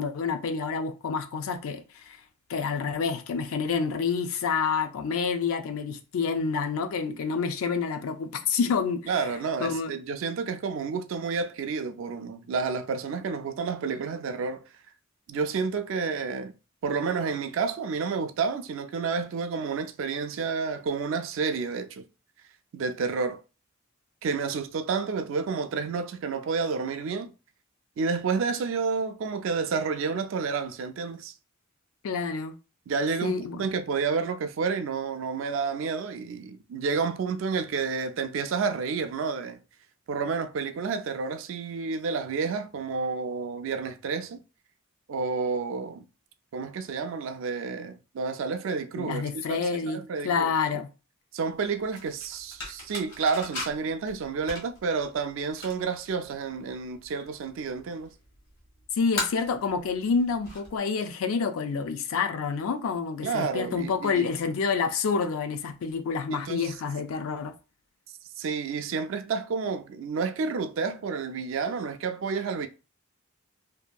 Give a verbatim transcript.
veo una peli ahora busco más cosas que, que al revés, que me generen risa, comedia, que me distiendan, ¿no? Que, que no me lleven a la preocupación. Claro, no, es, Como, eh, yo siento que es como un gusto muy adquirido por uno. Las, a las personas que nos gustan las películas de terror, yo siento que, por lo menos en mi caso, a mí no me gustaban, sino que una vez tuve como una experiencia con una serie, de hecho, de terror, que me asustó tanto que tuve como tres noches que no podía dormir bien. Y después de eso yo como que desarrollé una tolerancia, ¿entiendes? claro, Ya llegué a un sí, punto en que podía ver lo que fuera y no, no me daba miedo y llega un punto en el que te empiezas a reír, ¿no? De, por lo menos películas de terror así de las viejas como Viernes trece o ¿cómo es que se llaman? Las de donde sale Freddy las Krueger. de Sí, sabes si sale Freddy, Freddy Krueger. claro. Son películas que s- sí, claro, son sangrientas y son violentas, pero también son graciosas en, en cierto sentido, ¿entiendes? Sí, es cierto, como que linda un poco ahí el género con lo bizarro, ¿no? Como que se Claro, despierta un y, poco el, el y, sentido del absurdo en esas películas y más tú viejas de terror. sí, y siempre estás como, no es que ruteas por el villano, no es que apoyas al villano,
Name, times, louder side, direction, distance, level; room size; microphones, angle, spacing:
voice 1, 0.0-2.2 2.5-9.2 9.6-9.9 32.0-32.5 33.2-33.7 49.0-50.9 58.9-67.5, left 5 dB, 80° left, 0.4 m, -28 dB
voice 2, 9.1-14.6 15.3-16.5 16.8-22.0 22.7-23.4 24.2-27.3 28.0-31.3 32.9-39.6 40.1-44.4 45.1-46.0 46.5-50.8 51.3-58.1 63.2-64.3 66.3-66.7 68.4-72.7, right 5 dB, 65° right, 0.3 m, -30 dB
Cassette Player and Tape Fiddling, 51.4-60.8, left 2 dB, 55° left, 1.2 m, -40 dB
2.7 x 2.5 x 2.2 m
head